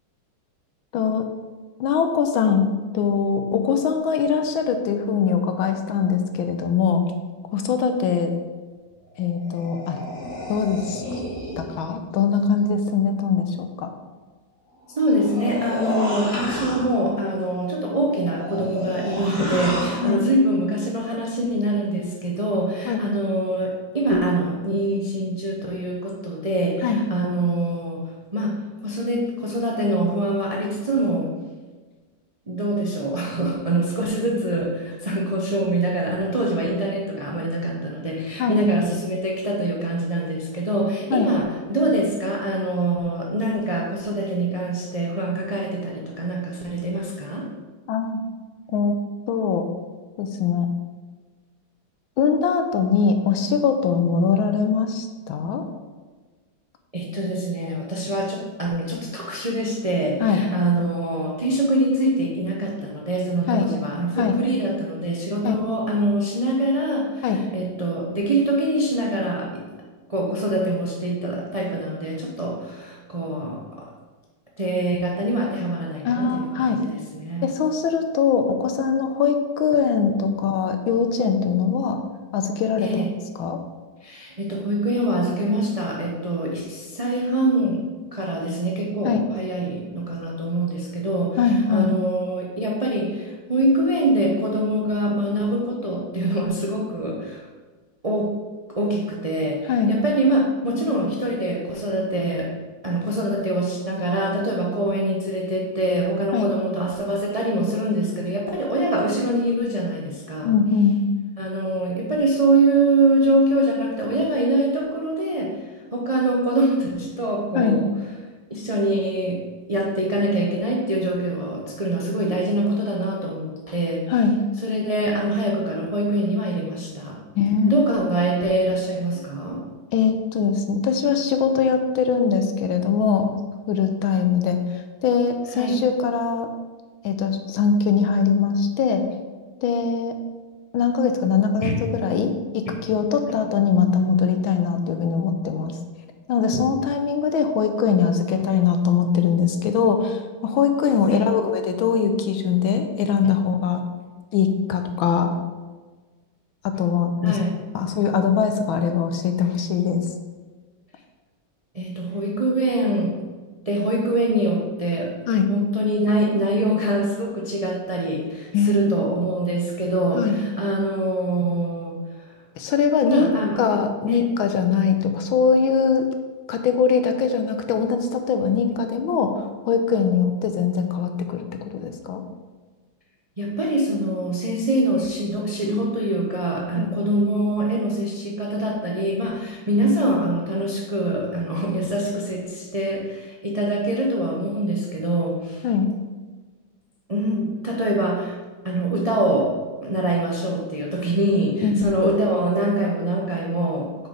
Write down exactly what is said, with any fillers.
と、直子さんとお子さんがいらっしゃるというふうにお伺いしたんですけれども、子育て、えっと、あ、どうでしたか？どんな感じで進んでたんでしょうか？そうですね。あの、私はもう、あの、ちょっと大きな子供がいるので、あの、はい。ずいぶん昔の話になるんですけど、はい。あの、今、あの、妊娠中ということで、はい。あの、まあ、子育て子育ての不安はありつつも、どうでしょう。あの、少しずつ参考書を見ながら、あの、当時はインターネットがあまりなかったので、見ながらはい。進めてきたという感じなんですけど、はい。今、どうですか？あの、何か子育てに関して不安抱えてたりとかなんかされてますか？あ、えーっとですね。産んだ後にお仕事に戻られました？はえっとですね、私はちょあのね、ちょっと特殊でして、い。あの、転職についていなかったので、そのはい。当時は、あの、フはい。フリーだったので、仕事はい。を、あの、しながら、はい。えっと、できる時にしながら、いこう、子育てもしていったタイプなので、ちょっと、こう、手形には当てはまらないかなというああ、はい。感じですで、ね。そうすると、お子さんの保育園とか幼稚園というのは預けられたんでええ。すか？えっと、保育園は預けました。えっと、いっさいはんからですね、結構はい。早いのかなと思うんですけど、はい。あはい。の、やっぱり保育園で子供が学ぶことっていうのはすごく大大きくて、はい。やっぱり、まあ、もちろん一人で子育てあの、子育てをしながら、例えば公園に連れてって、他のはい。子供と遊ばせたりもするんですけど、やっぱり親が後ろにいるじゃないですか。うんうん。あの、やっぱりそういう状況じゃなくて、親がいないところで、他の子供たちとはい。こう、一緒にやっていかなきゃいけないっていう状況を作るのはすごい大事なことだなと思って、はい。それで、あの、早くから保育園には入れました。えどう考ーえていらっしゃいますか？えーっとですね、私は仕事やってるんですけれども、フルタイムで。で、はい。先週から、えーっと、産休に入りまして、で、何ヶ月かななかげつぐらい育休を取った後にまた戻りたいなというふうに思ってます。なので、そのタイミングで保育園に預けたいなと思ってるんですけど、保育園を選ぶ上でどういう基準で選んだ方がいいかとか、あとはですね、はい。あ、そういうアドバイスがあれば教えてほしいです。えっと、保育園で保育園によってはい。本当に内内容がすごく違ったりえするとー思うんですけど、はい。あの、それはまあ、あ認可、認可じゃないとか、そういうカテゴリーだけじゃなくて、同じ、例えば認可でも、保育園によって全然変わってくるってことですか？やっぱりその先生の指導、指導というか、あの子供への接し方だったり、まあ、皆さんあの楽しくあの優しく接していただけるとは思うんですけど、はい。うん、例えばあの歌を習いましょうっていう時に、うん。その歌を何回も何回も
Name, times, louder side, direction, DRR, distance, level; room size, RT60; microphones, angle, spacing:
voice 1, 0.9-1.3 1.8-7.0 7.5-8.3 9.2-10.0 10.5-11.0 11.6-13.9 20.0-20.2 22.9-23.0 26.8-27.0 38.4-38.6 41.1-41.3 47.9-48.2 48.7-49.0 49.3-49.6 50.2-50.7 52.2-55.6 60.2-60.4 63.5-63.7 64.2-64.4 65.4-65.6 67.2-67.4 76.0-76.8 77.4-82.0 82.3-82.9 83.4-83.6 89.0-89.2 91.4-91.9 99.7-99.9 106.3-106.5 110.4-111.0 117.5-117.8 124.1-124.4 127.3-127.8 129.9-133.3 133.7-134.6 135.0-136.5 137.0-139.0 139.6-140.2 140.7-145.7 146.3-153.8 154.3-155.3 156.6-157.4 157.7-160.0 165.3-165.5 168.5-168.9 170.1-170.4 172.6-176.1 176.5-182.2 186.8-187.0 195.6-195.9 201.6-202.0, left 6 dB, 85° left, 6 dB, 1.5 m, -21 dB
sound 1, 9.2-11.7 14.8-17.0 18.0-20.1, equal, 40° left, 2.4 m, -31 dB
voice 2, 14.9-28.0 28.3-31.3 32.5-47.5 56.9-69.6 70.1-73.6 74.6-77.5 82.8-83.1 84.0-87.8 88.1-97.5 98.0-98.3 98.8-102.5 102.8-110.5 111.4-117.8 118.5-124.0 124.6-127.2 127.7-129.6 135.5-135.8 141.6-141.8 142.7-142.8 146.5-146.6 151.0-151.3 157.2-157.5 161.7-163.2 163.7-165.1 165.5-171.9 172.2-172.3 173.1-173.6 174.1-174.2 183.4-195.7 197.1-198.3 198.6-199.5 199.8-204.1, right 1 dB, 45° right, -3 dB, 0.4 m, -24 dB
6.4 x 4.9 x 5.1 m, 1.3 s
omnidirectional pair, 2.2 m